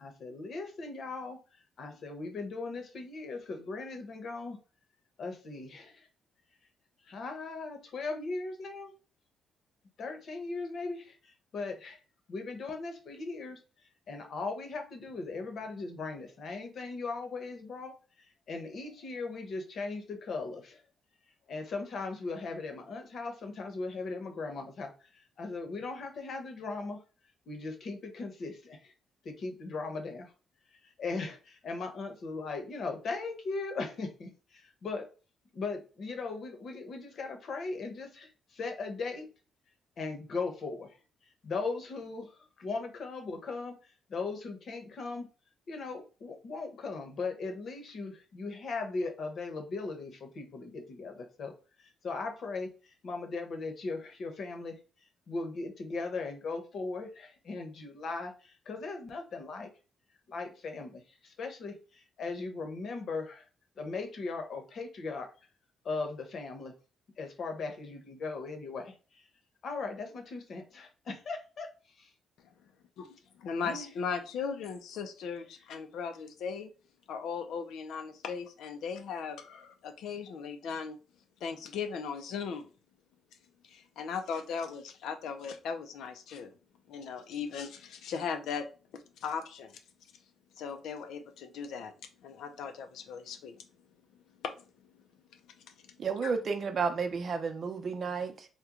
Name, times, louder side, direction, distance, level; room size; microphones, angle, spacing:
voice 1, 0.0-1.4 1.8-4.6 5.2-6.0 7.1-8.9 10.0-11.1 11.5-12.0 12.3-13.6 14.1-17.9 18.5-20.8 21.5-24.9 25.4-27.0 27.5-28.8 29.2-30.3 31.0-34.3 34.8-35.0 35.5-38.3 38.6-39.3 40.0-40.9 41.4-42.3 42.6-43.7 44.1-45.3 45.7-51.5 52.0-52.7 53.0-54.7 55.3-58.3 58.7-59.7 60.3-61.7 62.2-63.4 63.8-65.3 65.8-66.7 67.2-68.9 69.6-71.7 73.6-73.9, left 3 dB, 60° left, 0.9 m, -38 dB
voice 2, 73.0-76.7 77.1-81.0 81.4-82.7 83.6-86.5 86.9-88.7 88.9-89.8 90.6-91.9 92.2-93.6 94.4-94.5 94.9-95.0 95.6-96.0 96.2-96.3, left 6 dB, 80° left, 0.5 m, -38 dB
voice 3, 96.0-98.5, right 5 dB, 50° right, 0.6 m, -32 dB
2.9 x 2.2 x 3.6 m
cardioid pair, 90°, 0 cm